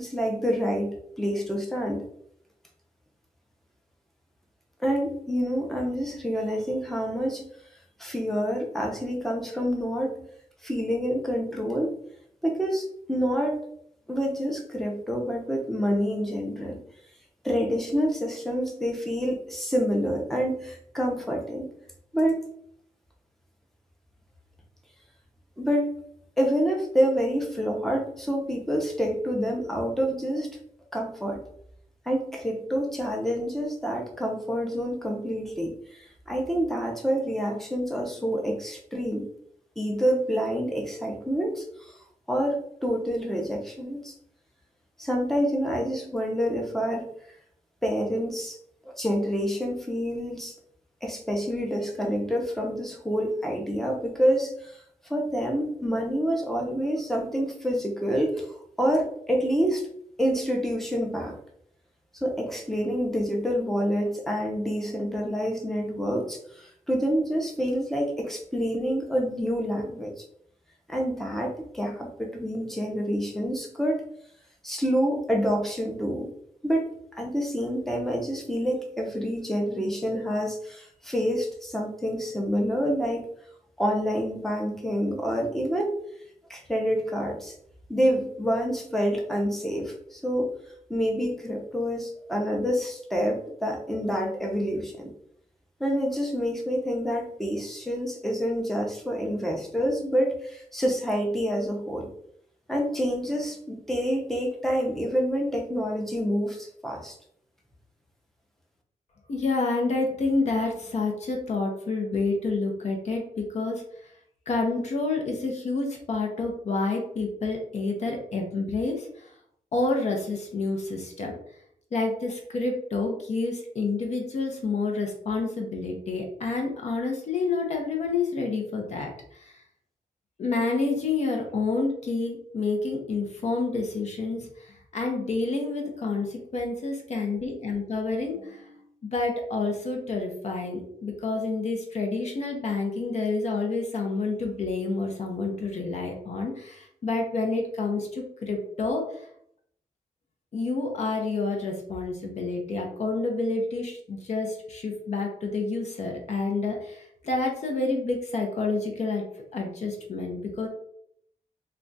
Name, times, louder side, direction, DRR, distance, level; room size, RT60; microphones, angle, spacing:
voice 1, 0.0-2.0 4.8-7.5 8.0-10.3 10.6-12.0 12.4-13.6 14.1-16.8 17.4-21.7 22.1-22.4 25.6-25.9 26.4-30.5 30.9-31.4 32.1-39.3 39.8-41.9 42.3-44.1 45.0-47.1 47.8-48.6 49.0-50.5 51.0-54.8 55.1-59.8 60.2-61.4 62.2-70.2 70.9-74.0 74.6-76.3 76.6-76.9 77.1-83.3 83.8-85.9 86.5-87.5 87.9-90.5 90.9-95.1 95.8-102.1 102.7-107.2, equal, ahead, 0 dB, 0.5 m, -27 dB
voice 2, 109.3-114.1 114.5-119.3 119.7-121.4 121.9-129.6 130.4-138.8 139.0-149.0 150.5-159.2 159.5-160.7, left 3 dB, 55° left, 1 dB, 0.6 m, -29 dB
2.3 x 2.2 x 3.8 m, 0.68 s
wide cardioid pair, 155°, 14 cm